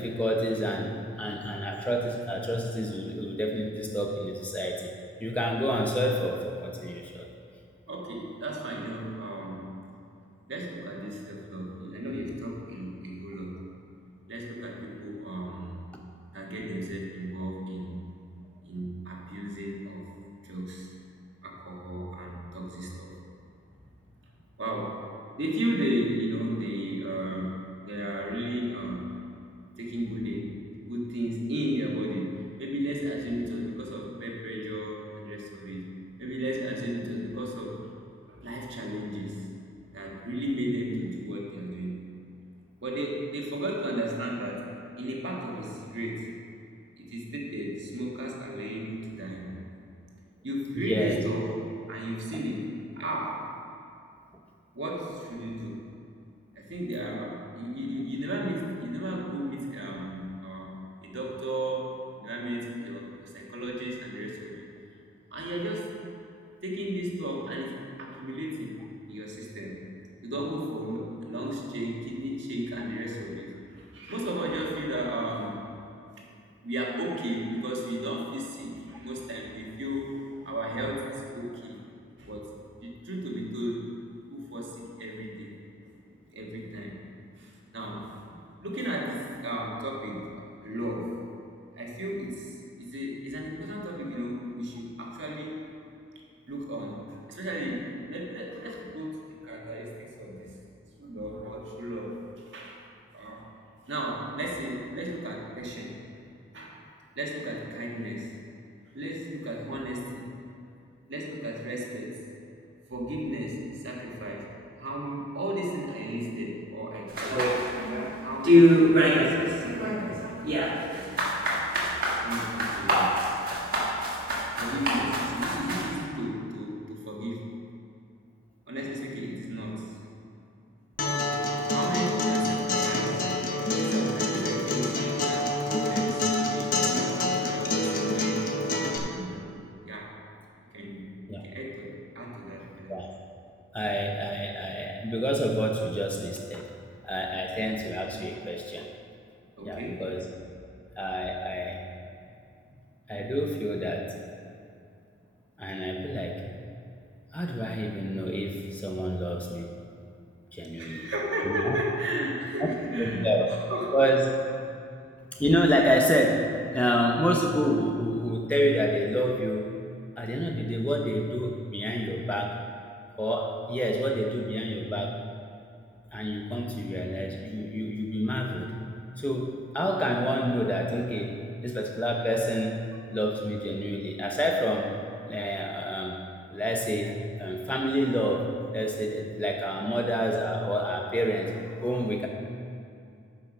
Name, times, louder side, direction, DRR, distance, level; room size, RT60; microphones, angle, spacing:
voice 1, 0.0-4.9 5.2-7.3 50.8-51.2 141.3-141.4 142.9-143.1 143.7-146.7 147.0-148.9 149.6-150.3 151.0-151.8 153.1-154.1 155.6-156.4 157.3-159.8 160.5-161.1 161.6-161.8 162.6-162.7 163.0-163.5 163.9-164.3 165.4-169.7 170.2-172.6 173.2-175.2 176.1-178.7 179.2-184.9 185.3-186.2 186.5-187.1 187.4-192.3, equal, 10° left, 0 dB, 0.6 m, -28 dB
voice 2, 7.9-9.7 10.5-13.6 14.3-15.7 16.3-18.0 18.6-20.0 20.4-20.9 21.4-23.1 24.6-25.0 25.4-29.1 29.8-30.6 30.9-35.8 36.2-37.8 38.3-39.4 39.9-41.9 42.8-44.7 45.0-46.3 47.0-49.5 50.4-51.5 51.9-53.4 54.7-55.8 56.5-60.7 61.0-64.6 65.3-65.9 66.6-68.8 69.1-69.8 70.2-75.6 76.2-76.3 76.6-81.8 82.2-82.5 82.8-83.9 84.2-85.6 86.3-87.0 87.4-88.2 88.6-90.2 90.6-91.2 91.8-95.6 96.5-99.2 99.4-100.5 101.0-102.2 102.4-102.8 103.1-103.4 103.9-106.0 106.5-106.8 107.1-108.4 108.9-110.3 111.1-112.2 112.9-114.5 114.8-117.4 118.2-120.6 120.9-121.2 122.2-123.2 124.6-127.4 128.7-130.0 131.0-131.2 131.4-133.3 133.8-138.5 138.7-140.1 140.7-141.1 141.4-141.9 142.1-143.0 149.6-150.0 152.5-152.7 160.8-164.0, right 1 dB, 70° right, -2 dB, 1.6 m, -34 dB
sound 1, 117.2-118.1 118.4-119.3 119.6-125.9, equal, 45° right, 1.7 m, -23 dB
Acoustic guitar, 131.0-139.0, left 1 dB, 45° left, 0.9 m, -27 dB
9.5 x 5.7 x 6.1 m, 2.5 s
head